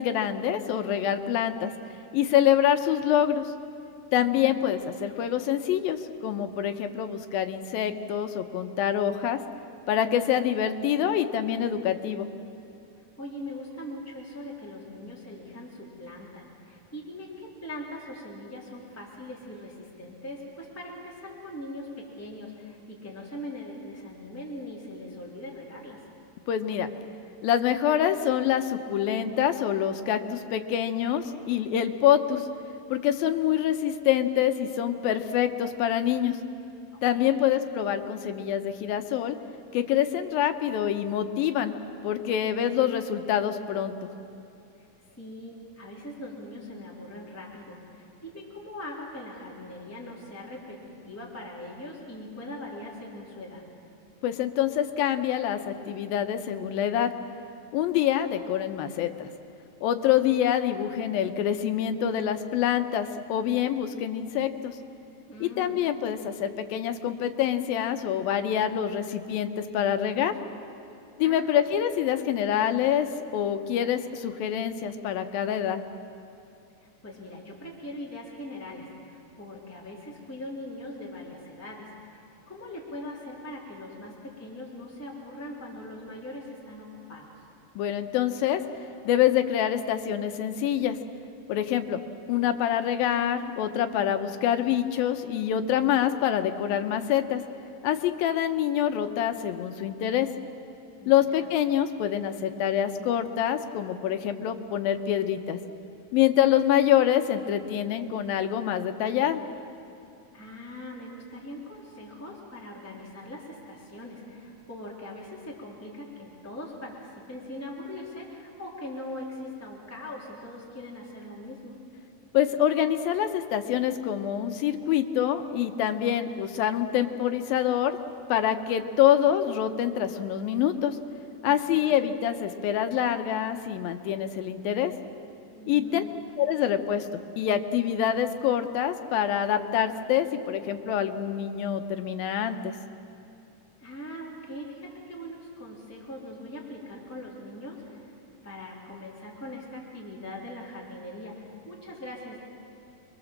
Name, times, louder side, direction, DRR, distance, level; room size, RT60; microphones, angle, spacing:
voice 1, 0.0-1.7 2.1-3.5 4.1-9.4 9.9-12.3 26.5-26.9 27.4-32.5 32.9-36.4 37.0-39.4 39.7-41.7 42.0-44.1 54.2-57.1 57.7-59.3 59.8-64.8 65.4-70.3 71.2-75.8 87.8-88.6 89.0-91.0 91.5-92.0 92.3-97.4 97.8-100.3 101.1-105.6 106.1-109.4 122.3-128.0 128.3-131.0 131.4-134.9 135.7-136.0 136.4-142.7, left 10 dB, 80° left, 7 dB, 2.7 m, -26 dB
voice 2, 4.2-4.7 13.0-26.0 37.1-37.5 44.8-44.9 45.2-53.6 65.3-65.8 71.2-71.6 76.8-87.4 101.0-101.4 110.3-121.7 131.5-131.9 135.5-136.2 143.8-148.1 148.4-152.4, left 1 dB, 5° left, -4 dB, 3.2 m, -41 dB
26.0 x 22.5 x 7.4 m, 2.6 s
omnidirectional pair, 4.1 m